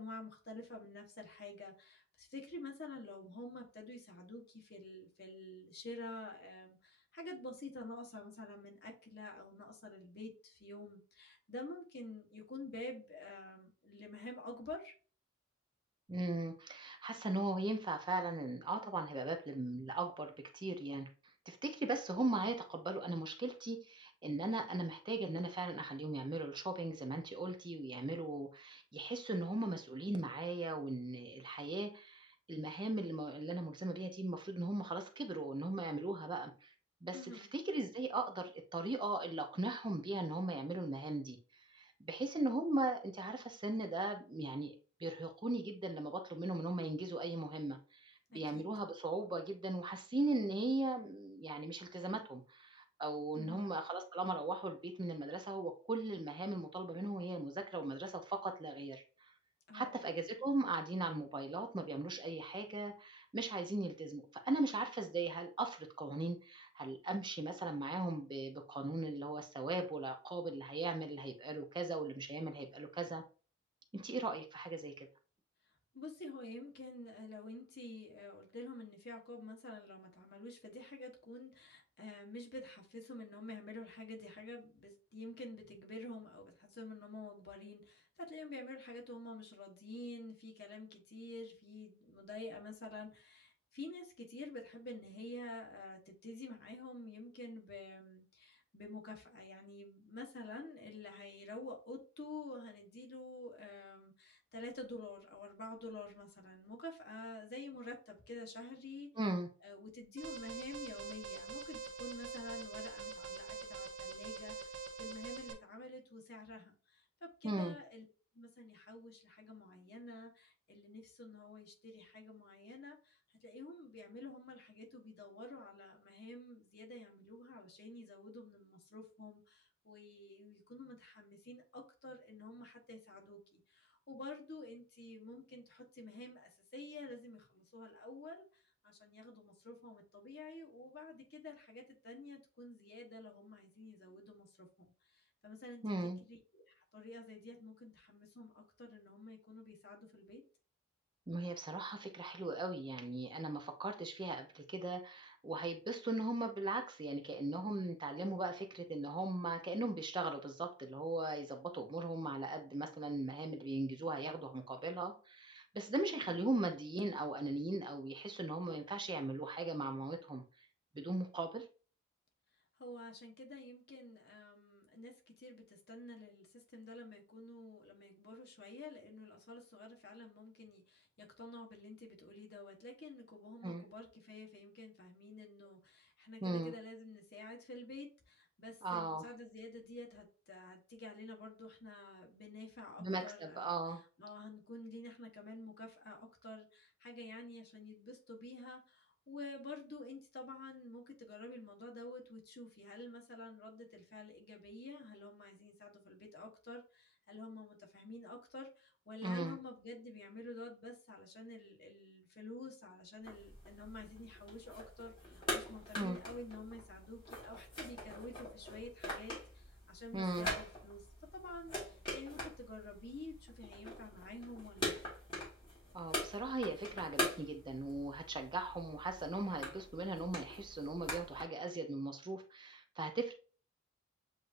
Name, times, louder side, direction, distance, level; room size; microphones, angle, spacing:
voice 1, 0.0-14.9 37.1-37.5 48.3-48.7 53.3-53.7 59.7-60.0 75.9-109.1 109.6-118.0 118.3-138.4 138.8-145.8 146.2-150.4 166.1-166.5 172.8-193.7 194.2-221.0 221.3-225.0, left 2 dB, 55° left, 1.1 m, -50 dB
voice 2, 16.1-21.1 21.5-36.7 37.0-44.7 45.0-59.3 59.7-73.2 73.9-75.1 109.2-109.5 117.4-117.8 145.8-146.2 151.3-170.4 170.9-171.7 183.6-183.8 186.4-186.7 188.8-189.2 193.0-194.0 209.2-209.6 216.0-216.2 220.1-220.5 225.9-233.3, right 2 dB, 25° right, 0.5 m, -39 dB
Alarm, 110.2-115.5, right 5 dB, 65° right, 0.9 m, -45 dB
sound 1, 213.2-231.4, left 1 dB, 25° left, 1.5 m, -44 dB
7.7 x 2.6 x 2.5 m
head